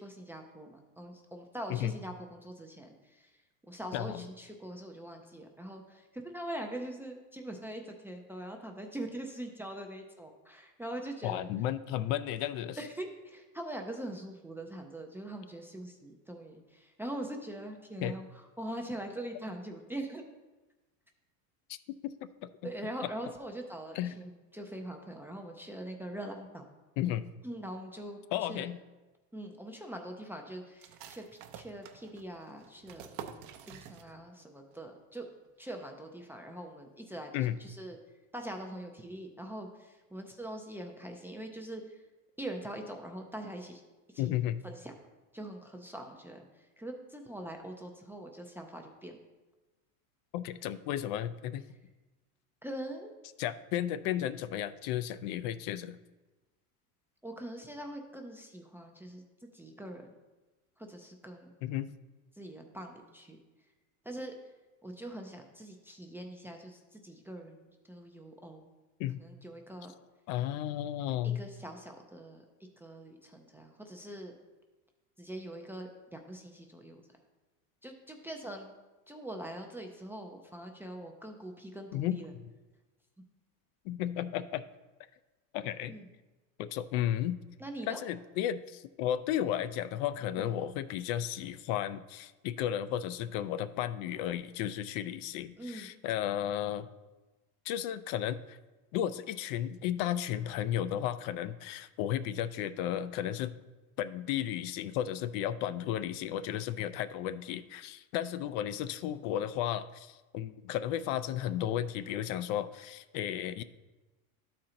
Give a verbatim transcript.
过新加坡嘛，嗯，我们在我去新加坡工作之前，我小时候已经去过，可是我就忘记了。然后，可是他们两个就是基本上一整天都要躺在酒店睡觉的那种，然后就觉哇，得，闷很闷呢，这样子。他们两个是很舒服的躺着，就是他们觉得休息终于。然后我是觉得天啊，我花钱来这里躺酒店。对，然后然后之后我就找了一群就飞盘朋友，然后我们去了那个热浪岛，嗯哼，嗯，然后我们就哦去了，，OK，嗯，我们去了蛮多地方，就去了霹去了霹雳啊，去了槟城啊什么的，就去了蛮多地方。然后我们一直来就嗯是大家都很有体力，然后我们吃东西也很开心，因为就是一人叫一种，然后大家一起一起嗯哼哼，分享，就很很爽，我觉得。可是自从我来欧洲之后，我就想法就变了。OK，怎为什么可能讲变得变成怎么样？就是想你会觉得我可能现在会更喜欢就是自己一个人，或者是跟嗯哼自己的伴侣去，但是我就很想自己体验一下，就是自己一个人就游欧，可嗯能有一个一个啊小小的一个旅程这样，或者是直接有一个两个星期左右这样，就就变成就我来到这里之后，我反而觉得我更孤僻、更独立了。嗯，OK，嗯，不错，嗯，那你呢？但是因为我对我来讲的话，可能我会比较喜欢一个人，或者是跟我的伴侣而已，就是去旅行。嗯呃，就是可能如果是一群一大群朋友的话，可能我会比较觉得可能是本地旅行，或者是比较短途的旅行，我觉得是没有太多问题。但是如果你是出国的话，嗯，可能会发生很多问题，比如想说，诶。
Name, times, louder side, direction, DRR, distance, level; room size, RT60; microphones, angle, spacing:
voice 1, 0.0-3.3 3.7-11.5 12.8-20.2 22.6-26.6 27.4-28.7 29.3-31.2 31.6-33.1 33.7-35.3 35.6-38.0 38.3-42.0 42.4-43.8 44.1-44.3 44.6-44.9 45.3-49.2 52.6-53.2 57.2-59.2 59.5-60.0 60.8-61.5 62.4-63.4 64.0-64.3 64.8-68.7 69.2-69.9 71.2-72.4 72.8-74.3 75.2-77.0 77.8-78.7 79.1-82.3 85.9-86.1 87.6-88.0 90.4-90.5 95.6-95.9, right 1 dB, 5° right, 2 dB, 0.4 m, -43 dB
voice 2, 3.9-4.3 11.2-12.8 18.0-18.1 21.9-22.3 22.6-22.7 24.0-24.2 27.0-27.2 28.3-28.8 37.3-37.5 44.2-44.6 50.3-51.6 53.4-56.0 61.6-61.9 69.0-69.2 70.3-71.4 81.9-82.2 83.9-84.6 85.5-86.0 86.6-87.4 87.9-96.9 97.7-98.6 98.9-103.5 104.0-113.6, left 11 dB, 60° left, 13 dB, 0.5 m, -33 dB
sound 1, 30.8-34.4 34.7-34.8 35.2-35.7, right 8 dB, 55° right, 0.7 m, -48 dB
11.5 x 4.4 x 3.8 m, 1.2 s
supercardioid pair, 125°, 43 cm